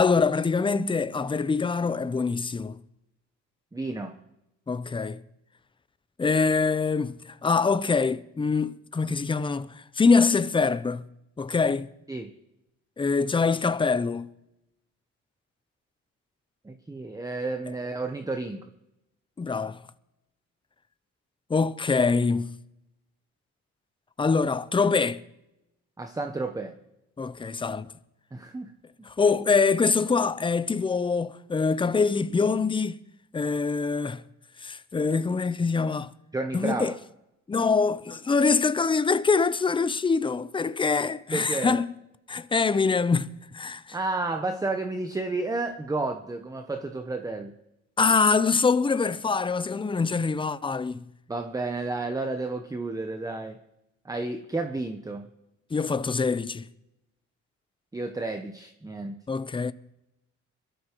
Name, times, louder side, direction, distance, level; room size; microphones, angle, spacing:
voice 1, 0.0-2.8 4.7-5.2 6.2-11.0 11.4-11.9 13.0-14.3 19.4-19.8 21.5-22.6 24.2-25.2 27.2-27.9 29.1-33.0 33.3-34.2 34.6-36.1 36.5-36.9 37.5-41.9 42.3-44.0 48.0-51.1 55.7-56.7 59.3-59.7, left 4 dB, 15° left, 0.5 m, -24 dB
voice 2, 3.7-4.2 12.1-12.3 16.6-18.7 26.0-26.8 28.3-28.7 29.0-29.1 36.3-37.0 41.3-41.8 43.9-47.5 51.3-53.6 54.0-55.3 57.9-59.2, right 3 dB, 10° right, 0.8 m, -31 dB
22.0 x 13.0 x 3.0 m
cardioid pair, 90°, 30 cm